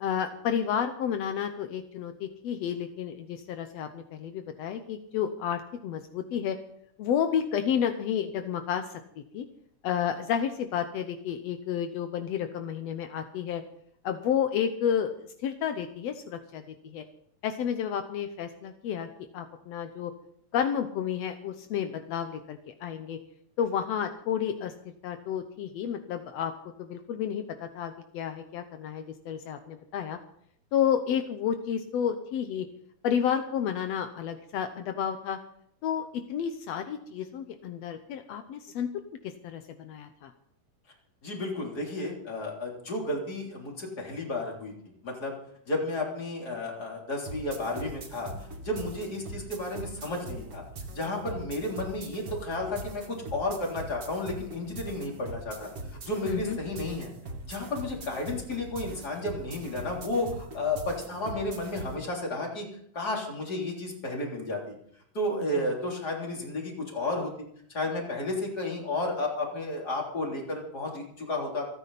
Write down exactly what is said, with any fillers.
अ, परिवार को मनाना तो एक चुनौती थी ही, लेकिन जिस तरह से आपने पहले भी बताया कि जो आर्थिक मजबूती है, वो भी कहीं न कहीं डगमगा सकती थी। अ, ज़ाहिर-सी बात है देखिए, एक जो बंधी रकम महीने में आती है, अ, वो एक स्थिरता देती है, सुरक्षा देती है। ऐसे में जब आपने फैसला किया कि आप अपना जो कर्म भूमि है, उसमें बदलाव लेकर के आएँगे, तो वहाँ थोड़ी अस्थिरता तो थी ही, मतलब आपको तो बिल्कुल भी नहीं पता था आगे क्या है, क्या करना है, जिस तरह से आपने बताया। तो एक वो चीज़ तो थी ही, परिवार को मनाना अलग-सा दबाव था। तो इतनी सारी चीज़ों के अंदर फिर आपने संतुलन किस तरह से बनाया था? जी, बिल्कुल। देखिए अ अ, जो गलती मुझसे पहली बार हुई थी, मतलब जब मैं अपनी अ अ, दसवीं या बारहवीं में था, जब मुझे इस चीज़ के बारे में समझ नहीं था, जहाँ पर मेरे मन में ये तो ख़्याल था कि मैं कुछ और करना चाहता हूँ, लेकिन इंजीनियरिंग नहीं पढ़ना चाहता, जो मेरे हुँ, लिए हुँ। सही नहीं है। जहाँ पर मुझे गाइडेंस के लिए कोई इंसान जब नहीं मिला ना, वो अ, पछतावा मेरे मन में हमेशा से रहा कि काश! मुझे ये चीज़ पहले मिल जाती। तो अ, तो शायद मेरी ज़िंदगी कुछ और होती, शायद मैं पहले से कहीं और अ, अपने आप को लेकर पहुँच चुका होता।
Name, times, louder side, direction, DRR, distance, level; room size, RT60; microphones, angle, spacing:
voice 1, 0.0-6.6 7.0-9.0 9.3-9.5 9.8-13.6 14.0-17.0 17.4-20.1 20.5-23.2 23.6-24.7 25.0-26.5 26.8-30.2 30.7-32.7 33.0-35.4 35.8-38.9 39.2-40.3 56.2-56.6 65.5-65.6, left 8 dB, 70° left, 7 dB, 1.6 m, -31 dB
voice 2, 41.2-44.7 45.0-45.4 45.7-50.6 50.9-57.1 57.4-62.7 62.9-64.8 65.1-71.7, left 2 dB, 25° left, -1 dB, 3.7 m, -32 dB
sound 1, 47.3-62.0, right 2 dB, 45° right, 3.0 m, -42 dB
28.0 x 9.8 x 4.2 m, 0.67 s
omnidirectional pair, 4.0 m